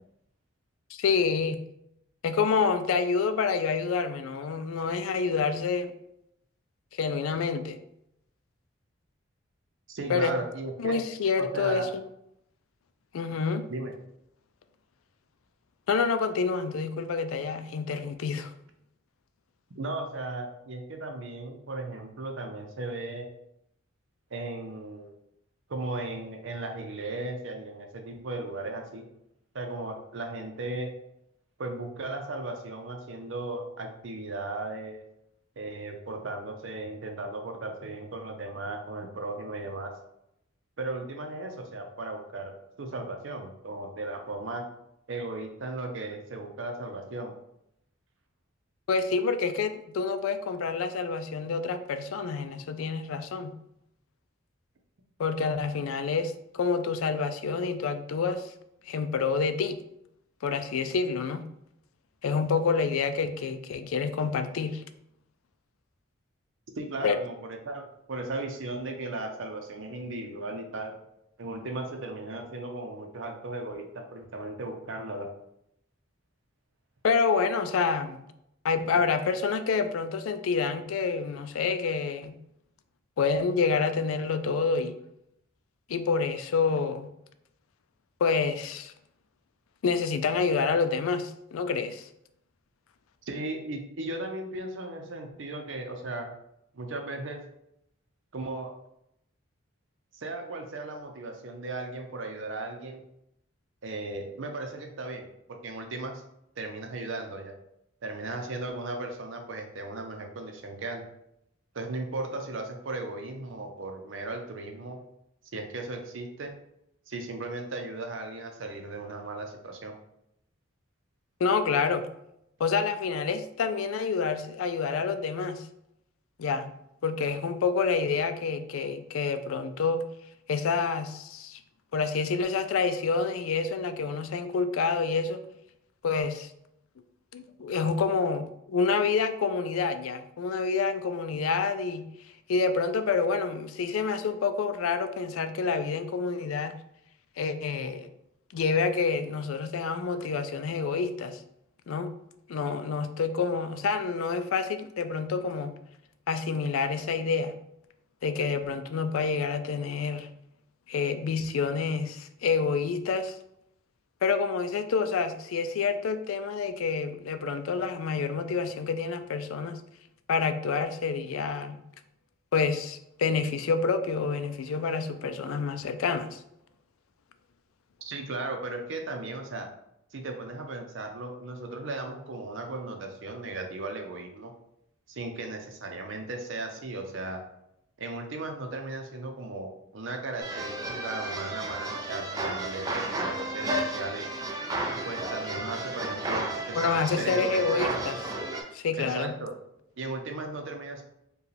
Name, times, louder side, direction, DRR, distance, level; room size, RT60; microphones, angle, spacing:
voice 1, 0.9-1.6 2.2-5.9 7.0-7.8 10.1-10.4 10.8-11.9 13.1-13.6 15.9-18.5 48.9-53.5 55.2-58.5 58.9-59.8 60.4-61.4 62.2-64.9 67.0-67.2 77.0-78.2 78.6-82.4 83.2-85.0 85.9-87.1 88.2-88.9 89.8-92.1 121.4-122.1 122.6-125.7 126.4-126.7 127.0-130.0 130.5-131.6 131.9-135.4 136.0-136.5 137.3-142.1 142.5-146.7 147.4-148.1 148.5-151.4 151.9-152.1 152.5-155.7 156.3-157.5 158.2-160.3 160.9-163.4 164.2-169.8 170.3-171.8 172.5-176.4 196.7-198.2 198.7-199.4, left 5 dB, 90° left, 10 dB, 0.4 m, -28 dB
voice 2, 9.9-11.0 11.4-11.9 13.7-13.9 19.8-23.3 24.3-25.1 25.7-29.0 29.5-30.9 31.6-35.0 35.6-39.9 40.8-44.6 45.1-47.3 66.7-70.9 71.4-75.3 93.3-96.3 96.7-97.4 98.3-98.7 100.1-103.0 103.8-106.2 106.6-107.6 108.0-111.0 111.7-115.0 115.5-116.5 117.1-119.9 178.0-179.7 180.1-184.5 185.1-187.4 188.0-194.2 195.0-197.6 199.0-199.5 200.0-201.0, right 2 dB, 70° right, 4 dB, 0.6 m, -36 dB
sound 1, 190.4-198.6, right 2 dB, 20° right, 0.4 m, -33 dB
4.7 x 2.3 x 3.3 m, 0.78 s
head